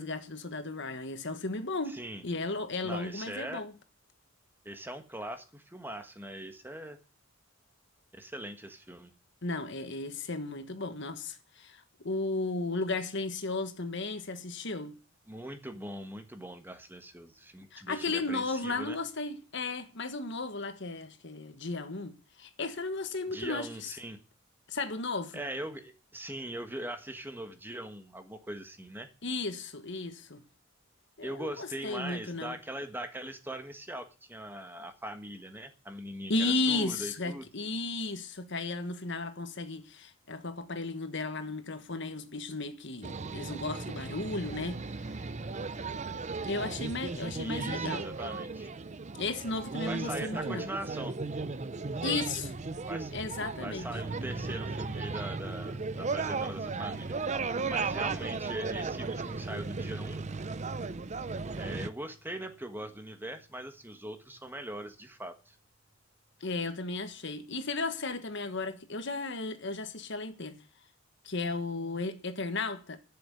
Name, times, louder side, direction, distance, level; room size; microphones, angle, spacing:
voice 1, 0.0-3.7 9.4-14.9 17.7-23.9 24.7-25.4 29.2-30.4 31.2-32.5 36.3-45.2 46.5-48.1 49.2-50.7 52.0-52.5 53.1-53.9 66.4-70.6 71.2-73.0, left 3 dB, 60° left, 1.5 m, -35 dB
voice 2, 1.9-2.2 2.8-3.7 4.6-7.0 8.1-9.1 15.3-19.0 23.3-24.2 25.3-29.1 31.2-37.4 47.3-48.7 49.9-51.2 52.9-53.1 53.6-57.1 57.7-60.2 61.6-65.6, right 1 dB, 10° right, 1.3 m, -41 dB
sound 1, 43.0-61.9, right 4 dB, 35° right, 0.6 m, -36 dB
sound 2, 53.9-62.4, right 3 dB, 30° left, 3.7 m, -46 dB
12.0 x 7.0 x 9.8 m
head